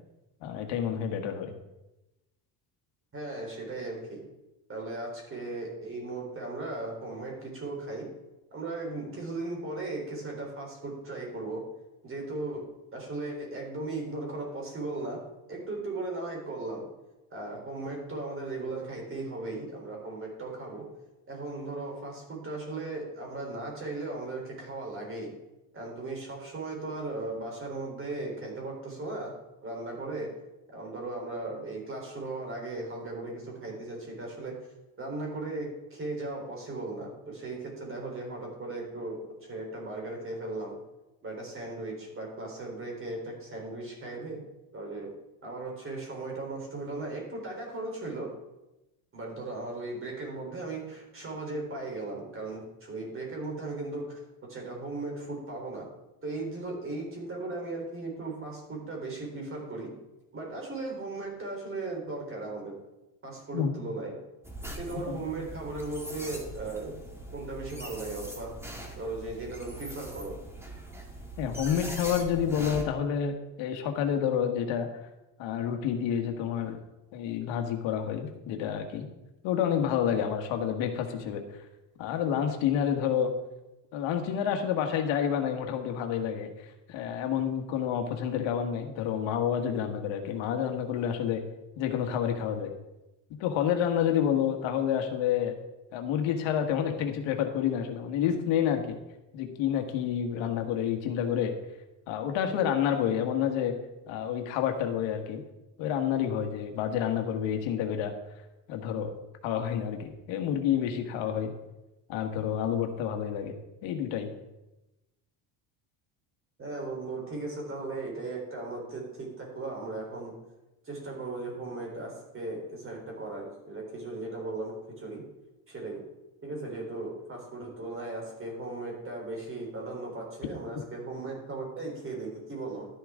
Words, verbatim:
আহ, এটাই মনে হয় বেটার হয়। হ্যাঁ, সেটাই আর কি। তাহলে আজকে এই মুহূর্তে আমরা হোমমেড কিছু খাই। আমরা কিছুদিন পরে কিছু একটা ফাস্ট ফুড ট্রাই করব, যেহেতু আসলে একদমই ইগনোর করা পসিবল না। একটু একটু করে না হয় করলাম। আর হোমমেড তো আমাদের রেগুলার খাইতেই হবেই, আমরা হোমমেডটাও খাবো। এখন ধরো ফাস্ট ফুডটা আসলে আমরা না চাইলেও আমাদেরকে খাওয়া লাগেই, কারণ তুমি সব সময় তো আর আহ, বাসার মধ্যে খাইতে পারতেছো না রান্না করে। এখন ধরো আমরা এই ক্লাস শুরু হওয়ার আগে হালকা করে কিছু খাইতে যাচ্ছি, এটা আসলে রান্না করে খেয়ে যাওয়া পসিবল না। তো সেই ক্ষেত্রে দেখো যে হঠাৎ করে একটু হচ্ছে একটা বার্গার খেয়ে ফেললাম, বা একটা স্যান্ডউইচ, বা ক্লাসের ব্রেকে একটা স্যান্ডউইচ খাইলে তাহলে আমার হচ্ছে সময়টাও নষ্ট হইলো না, একটু টাকা খরচ হইলো, বাট ধরো আমার ওই ব্রেকের মধ্যে আমি সহজে পাই গেলাম। কারণ ওই ব্রেকের মধ্যে আমি কিন্তু হচ্ছে একটা হোমমেড ফুড পাবো না। তো এই যে- এই চিন্তা করে আমি আর কি একটু ফাস্ট ফুডটা বেশি প্রিফার করি। বাট আসলে হোমমেডটা আসলে দরকার আমাদের ফাস্ট ফুডের তুলনায়। যে তোমার হোমমেড খাবারের মধ্যে আহ, কোনটা বেশি ভালো লাগে, অথবা ধরো যে যেটা তুমি প্রিফার করো? হ্যাঁ, হোমমেড খাবার যদি বলো তাহলে এই সকালে ধরো যেটা আহ, রুটি দিয়ে যে তোমার এই ভাজি করা হয়, যেটা আর কি, তো ওটা অনেক ভালো লাগে আমার সকালে ব্রেকফাস্ট হিসেবে। আর লাঞ্চ ডিনারে ধরো, লাঞ্চ ডিনারে আসলে বাসায় যাই বানাই মোটামুটি ভালোই লাগে। আহ, এমন কোনো অপছন্দের খাবার নেই, ধরো মা বাবা যদি রান্না করে আর কি, মা রান্না করলে আসলে যে কোনো খাবারই খাওয়া যায়। তো হলের রান্না যদি বলো তাহলে আসলে আহ, মুরগি ছাড়া তেমন একটা কিছু প্রেফার করি না আসলে, মানে রিস্ক নেই না আর কি, যে কি না কি রান্না করে এই চিন্তা করে। আহ, ওটা আসলে রান্নার বই, এমন না যে আহ, ওই খাবারটার বই আর কি, ওই রান্নারই ভয় যে বাজে রান্না করবে এই চিন্তা করে আহ, ধরো খাওয়া হয় না আর কি। এই মুরগি বেশি খাওয়া হয়, আর ধরো আলু ভর্তা ভালোই লাগে, এই দুটাই। হ্যাঁ বন্ধু, ঠিক আছে, তাহলে এটাই একটা আমাদের ঠিক থাকলো। আমরা এখন চেষ্টা করবো যে হোমমেড আজকে কিছু একটা করার, যেটা খিচুড়ি, যেটা বললাম খিচুড়ি, সেটাই। ঠিক আছে, যেহেতু ফাস্টফুডের তুলনায় আজকে হোমমেডটা বেশি প্রাধান্য পাচ্ছে, আমরা আজকে হোমমেড খাবারটাই খেয়ে দেখি, কি বলো?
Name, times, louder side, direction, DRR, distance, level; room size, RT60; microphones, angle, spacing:
voice 1, 0.4-1.5 63.5-63.7 65.1-65.2 71.4-74.9 75.4-76.8 77.1-79.1 79.4-81.4 82.0-83.3 83.9-86.5 86.9-91.4 91.8-92.7 93.4-95.5 95.9-99.0 99.3-101.5 102.1-103.7 104.1-105.4 105.8-108.1 108.7-109.1 109.4-111.5 112.1-113.5 113.8-114.3, left 9 dB, 80° left, 5 dB, 1.6 m, -29 dB
voice 2, 3.1-4.2 4.7-8.1 8.5-11.6 12.0-12.6 12.9-15.2 15.5-16.9 17.3-20.8 21.3-25.3 25.7-29.3 29.6-30.3 30.7-34.5 35.0-40.8 41.2-44.4 44.7-45.1 45.4-48.3 49.1-54.2 54.5-55.9 56.2-59.9 60.3-62.8 63.2-64.1 64.6-67.0 67.3-68.5 68.9-70.4 116.6-120.3 120.8-125.2 125.7-126.0 126.4-132.9, right 2 dB, 25° right, 0 dB, 3.8 m, -37 dB
sound 1, 64.4-72.8, right 1 dB, 5° right, 1.7 m, -42 dB
12.5 x 10.0 x 3.7 m, 0.98 s
cardioid pair, 130°, 45 cm